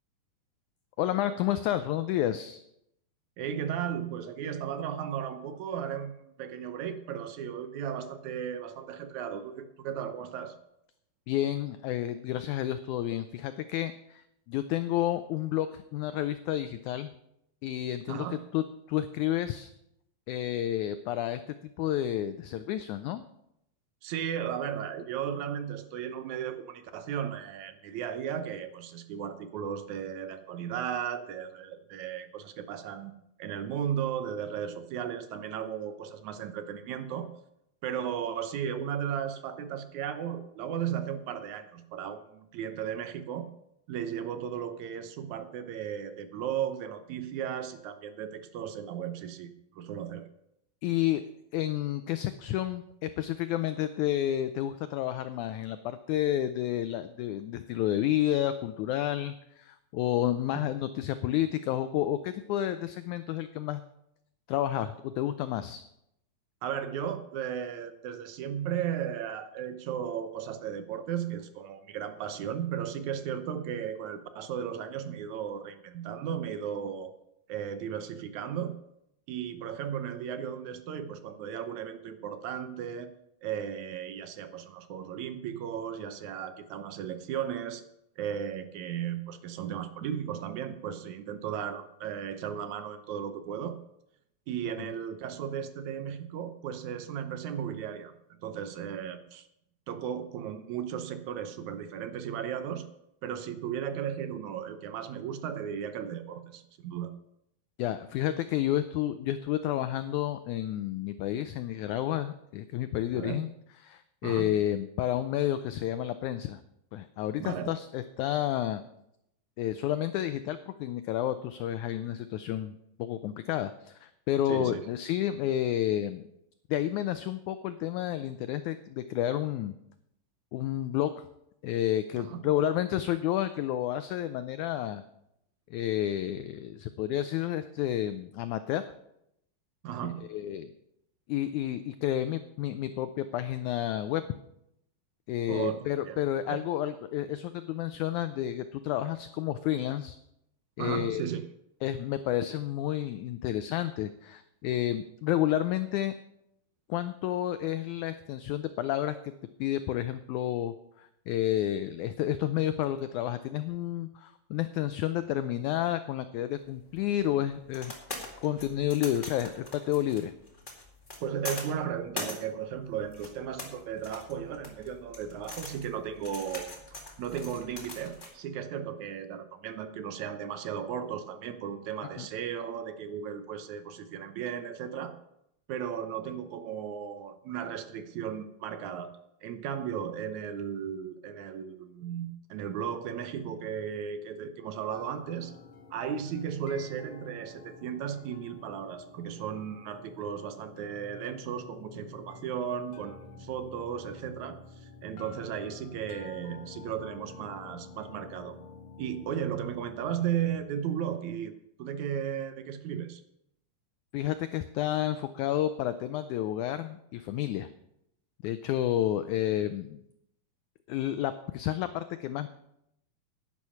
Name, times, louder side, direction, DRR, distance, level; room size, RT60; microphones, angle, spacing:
voice 1, 1.0-2.6 11.3-17.1 17.6-18.2 18.5-19.7 20.3-21.4 21.8-23.2 50.8-51.2 51.5-63.8 64.5-65.8 94.8-94.9 107.8-113.5 113.8-116.6 116.9-118.8 119.6-126.3 126.7-129.7 130.5-131.1 131.6-135.0 135.7-138.9 140.0-140.7 141.3-144.2 145.3-150.2 150.8-151.2 151.8-156.1 156.9-159.2 159.6-167.9 168.4-170.3 182.2-182.3 214.1-217.7 218.4-220.0 220.9-222.5, left 12 dB, 85° left, 11 dB, 1.7 m, -30 dB
voice 2, 3.4-10.6 18.1-18.4 24.0-33.1 33.4-37.3 37.8-43.5 43.9-50.3 66.6-77.1 77.5-78.8 79.3-83.1 83.4-87.8 88.2-93.8 94.5-98.1 98.4-99.5 99.9-102.9 103.2-107.1 113.1-113.4 114.2-114.5 117.4-117.7 124.5-124.8 132.1-132.4 139.8-140.2 145.5-146.2 146.5-146.6 150.8-151.4 171.2-176.7 177.2-185.2 185.7-189.1 189.4-195.5 195.9-208.6 209.0-211.5 211.8-213.2, right 9 dB, 70° right, 10 dB, 1.9 m, -35 dB
sound 1, 166.6-178.3, left 2 dB, 20° left, 1.5 m, -43 dB
sound 2, 194.9-210.6, left 5 dB, 55° left, 1.5 m, -49 dB
10.5 x 10.0 x 5.7 m, 0.79 s
omnidirectional pair, 4.0 m